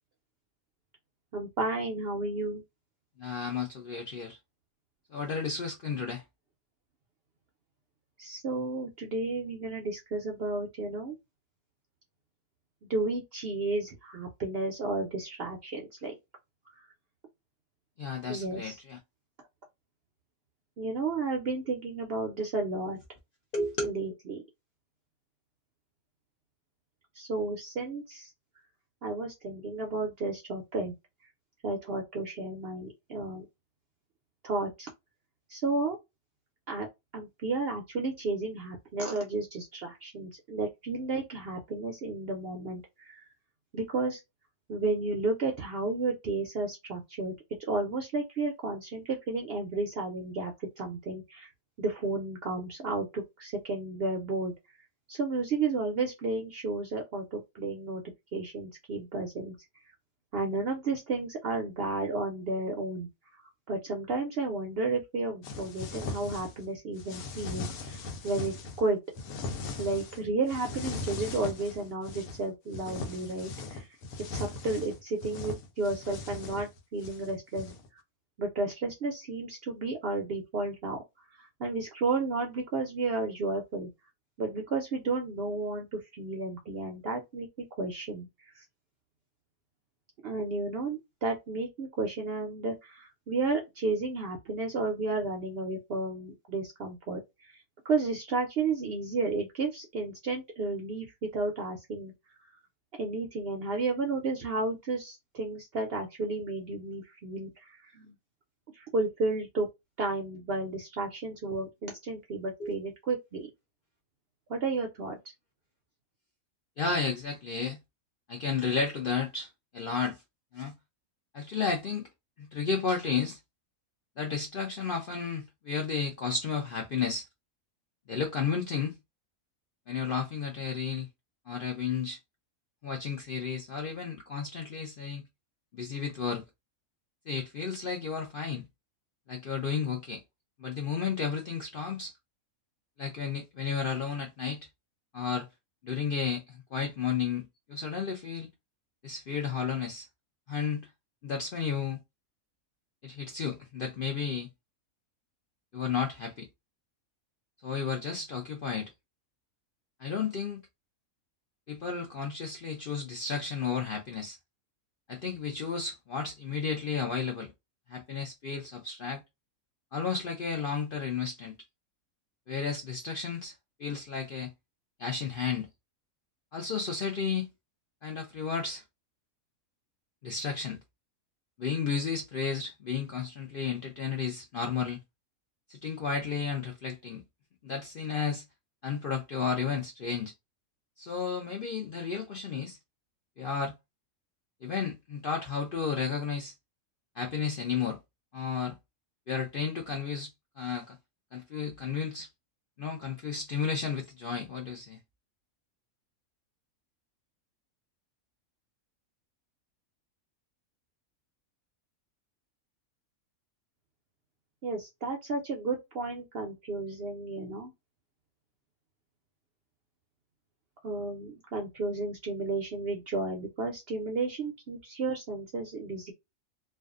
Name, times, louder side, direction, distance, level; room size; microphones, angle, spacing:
voice 1, 1.3-2.6 8.2-11.1 12.9-16.1 18.3-18.8 20.8-23.0 23.8-24.4 27.2-28.3 29.0-30.9 31.6-33.4 34.4-34.9 35.5-36.0 36.7-36.9 37.1-43.2 43.7-44.2 44.7-47.3 47.7-51.5 51.8-54.5 55.1-58.0 58.3-59.5 60.3-63.1 63.7-69.0 69.8-73.9 74.3-77.7 78.4-81.0 81.4-83.9 84.4-87.5 87.8-88.3 88.5-88.6 90.2-97.5 97.8-101.1 101.3-102.1 103.0-108.1 108.7-109.7 110.0-113.5 114.5-115.2 214.6-217.7 220.8-226.1, right 3 dB, 65° right, 0.6 m, -32 dB
voice 2, 3.2-4.4 5.1-6.2 18.0-19.0 23.5-23.9 112.6-112.7 116.8-117.8 118.3-120.2 120.5-120.7 121.3-122.0 122.4-123.4 124.2-127.3 128.1-129.0 129.9-131.1 131.5-132.2 132.8-135.2 135.7-136.4 137.3-138.7 139.3-140.2 140.6-142.1 143.0-144.6 145.1-145.5 145.8-148.5 149.0-150.1 150.5-150.9 151.2-152.0 153.0-154.5 155.7-156.5 157.6-158.9 160.0-160.6 161.7-164.4 165.1-167.5 167.9-169.2 169.9-171.5 172.5-174.5 175.0-175.7 176.5-177.5 178.0-178.8 180.2-180.8 181.6-185.0 185.7-187.2 187.6-188.4 188.8-190.3 191.0-192.8 193.4-193.7 194.6-196.5 197.2-198.0 198.3-198.7 199.3-200.3 200.6-201.0 201.3-202.3 202.8-205.0, left 6 dB, 60° left, 0.5 m, -32 dB
sound 1, 65.4-66.7 67.0-68.8 69.2-70.2 70.5-72.4 72.7-77.9, left 3 dB, 85° left, 1.1 m, -39 dB
2.5 x 2.2 x 2.3 m
omnidirectional pair, 1.5 m